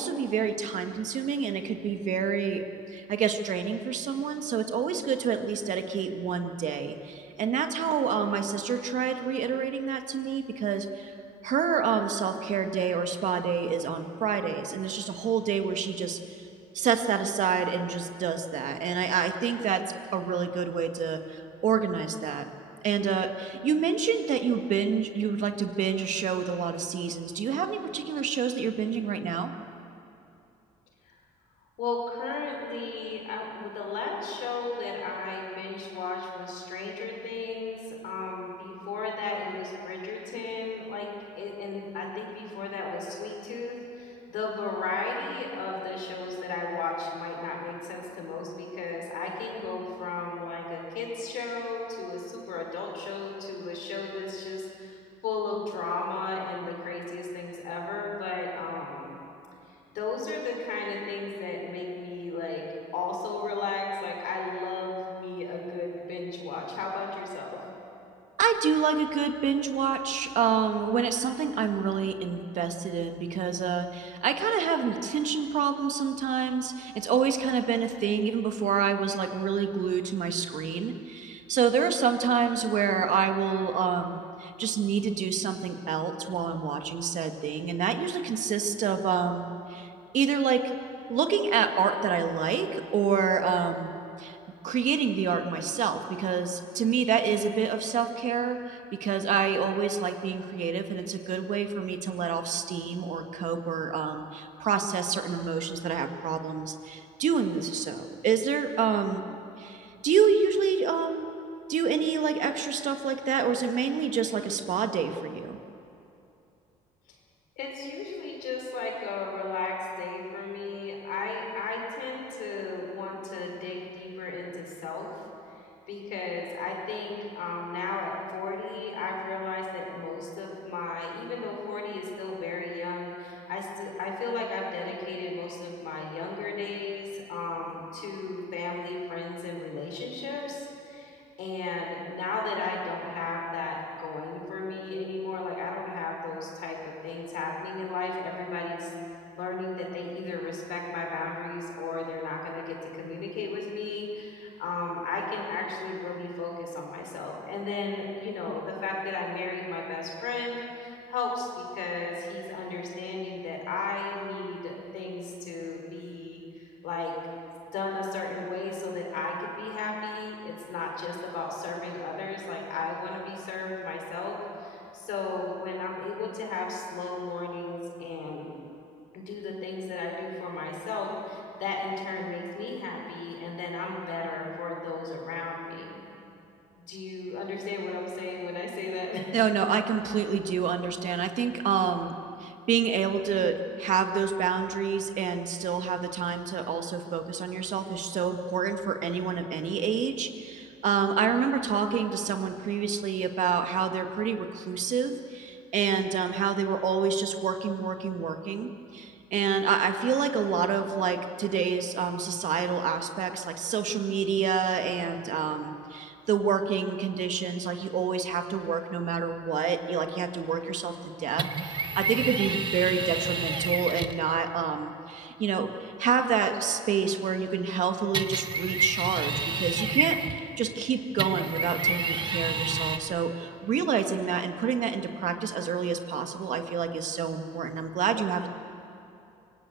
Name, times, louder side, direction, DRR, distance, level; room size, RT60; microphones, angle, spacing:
voice 1, 0.0-2.6 2.9-11.1 11.4-16.2 16.7-19.8 20.1-22.4 22.8-29.5 68.4-90.7 91.1-93.9 94.2-94.4 94.6-109.2 109.6-111.3 111.7-115.6 189.3-192.1 192.4-238.5, right 7 dB, 65° right, 7 dB, 1.7 m, -28 dB
voice 2, 31.8-41.1 41.3-59.1 59.7-62.6 62.9-67.6 117.6-148.9 149.4-167.1 167.7-178.5 179.1-186.0 186.8-189.3, left 4 dB, 85° left, 1 dB, 5.5 m, -35 dB
sound 1, 221.4-224.2 228.1-230.6 231.2-233.0, right 5 dB, 35° right, 1.2 m, -29 dB
25.0 x 18.5 x 8.3 m, 2.7 s
cardioid pair, 90°, 14 cm